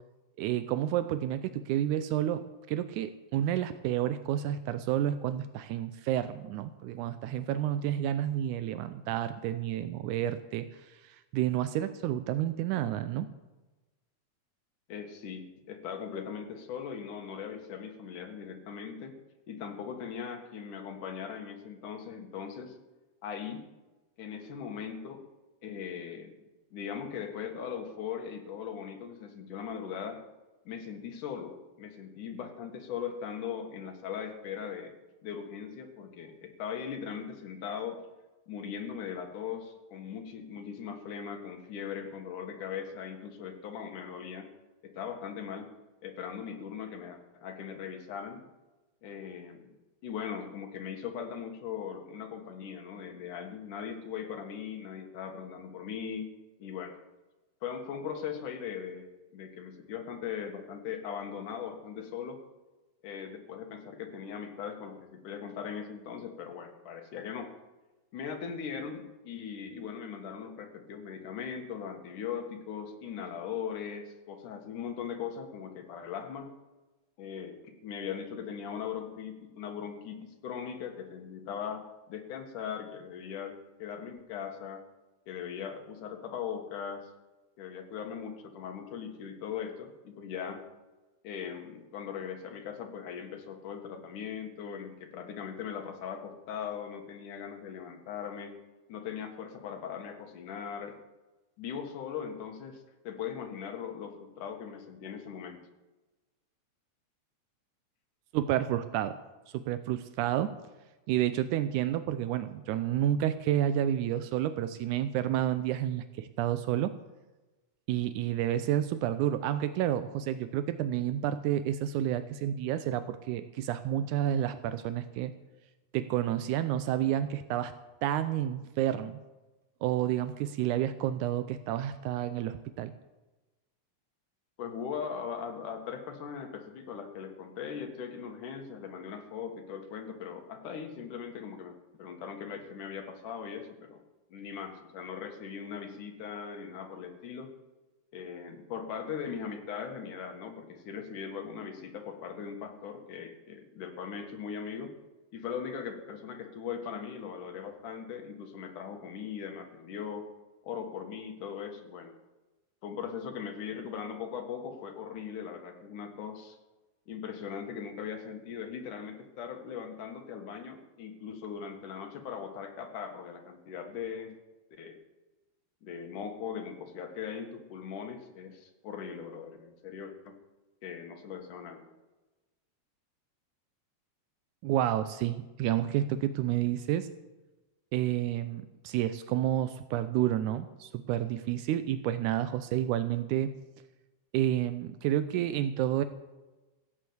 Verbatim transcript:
Eh, ¿cómo fue? Porque mira que tú que vives solo, creo que una de las peores cosas de estar solo es cuando estás enfermo, ¿no? Porque cuando estás enfermo no tienes ganas ni de levantarte, ni de moverte, de no hacer absolutamente nada, ¿no? Eh, sí, estaba completamente solo y no, no le avisé a mis familiares directamente y tampoco tenía a quien me acompañara en ese entonces. Entonces, ahí, en ese momento, eh, digamos que después de toda la euforia y todo lo bonito que se sintió la madrugada, me sentí solo, me sentí bastante solo estando en la sala de espera de, de urgencias porque estaba ahí literalmente sentado, muriéndome de la tos, con muchi- muchísima flema, con fiebre, con dolor de cabeza, incluso el estómago me dolía, estaba bastante mal, esperando mi turno a que me, a que me revisaran. Eh, y bueno, como que me hizo falta mucho una compañía, ¿no? De, de alguien. Nadie estuvo ahí para mí, nadie estaba preguntando por mí. Y bueno, fue un, fue un proceso ahí de, de, de que me sentí bastante, bastante abandonado, bastante solo, eh, después de pensar que tenía amistades con las que sí podía contar en ese entonces, pero bueno, parecía que no. Me atendieron y, y bueno, me mandaron los respectivos medicamentos, los antibióticos, inhaladores, cosas así, un montón de cosas como que para el asma. Eh, me habían dicho que tenía una bronquitis, una bronquitis crónica, que necesitaba descansar, que debía quedarme en casa, que debía usar tapabocas, que debía cuidarme mucho, tomar mucho líquido y todo esto. Y pues ya eh, cuando regresé a mi casa, pues ahí empezó todo el tratamiento en el que prácticamente me la pasaba acostado, no tenía ganas de levantarme, no tenía fuerza para pararme a cocinar. Vivo solo, entonces te puedes imaginar lo, lo frustrado que me sentí en ese momento. Súper frustrado, súper frustrado. Y de hecho te entiendo porque, bueno, yo nunca es que haya vivido solo, pero sí me he enfermado en días en los que he estado solo y, y debe ser súper duro. Aunque claro, José, yo creo que también en parte esa soledad que sentías era porque quizás muchas de las personas que te conocían no sabían que estabas tan enfermo. O digamos que sí le habías contado que estabas hasta en el hospital. Pues hubo a, a- a tres personas en específico a las que les conté y estoy aquí en urgencias, les mandé una foto y todo el cuento, pero hasta ahí simplemente como que me preguntaron qué me, qué me había pasado y eso, pero ni más, o sea, no recibí una visita ni nada por el estilo. Eh, por parte de mis amistades de mi edad, ¿no? Porque sí recibí luego una visita por parte de un pastor que, que- del cual me he hecho muy amigo y fue la única que- persona que estuvo ahí para mí y lo valoré bastante, incluso me trajo comida, me atendió, oró por mí y todo eso, y bueno. Fue un proceso que me fui recuperando poco a poco, fue horrible, la verdad que es una tos impresionante que nunca había sentido. Es literalmente estar levantándote al baño, incluso durante la noche, para botar catarro de la cantidad de, de, de moco, de mucosidad que hay en tus pulmones. Es horrible, brother. En serio, que no se lo deseo a nadie. Wow, sí, digamos que esto que tú me dices, eh, sí es como súper duro, ¿no? Súper difícil. Y pues nada, José, igualmente, eh, creo que en todo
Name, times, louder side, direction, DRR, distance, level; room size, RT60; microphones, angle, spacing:
voice 1, 0.4-13.3 108.3-109.2 109.5-110.6 111.1-116.9 117.9-125.3 125.9-127.7 128.0-129.2 129.8-132.9 184.6-187.1 187.9-193.5 194.3-196.0, right 12 dB, 85° right, 11 dB, 2.1 m, -30 dB
voice 2, 14.9-19.2 19.5-22.8 23.2-23.6 24.2-25.2 25.6-26.3 26.7-30.2 30.7-34.9 35.2-38.0 38.5-44.5 44.8-45.7 46.0-48.5 49.0-49.7 50.0-56.3 56.6-57.0 57.6-62.4 63.0-67.5 68.1-76.5 77.2-84.8 85.3-87.1 87.6-90.6 91.2-98.5 98.9-101.0 101.6-105.6 134.6-144.0 144.3-147.5 148.1-154.9 155.3-160.3 160.6-162.1 162.8-166.6 167.1-174.4 174.8-175.0 175.8-180.4 180.8-181.8, left 7 dB, 90° left, 4 dB, 3.0 m, -39 dB
15.5 x 8.0 x 7.9 m, 1.1 s
omnidirectional pair, 3.5 m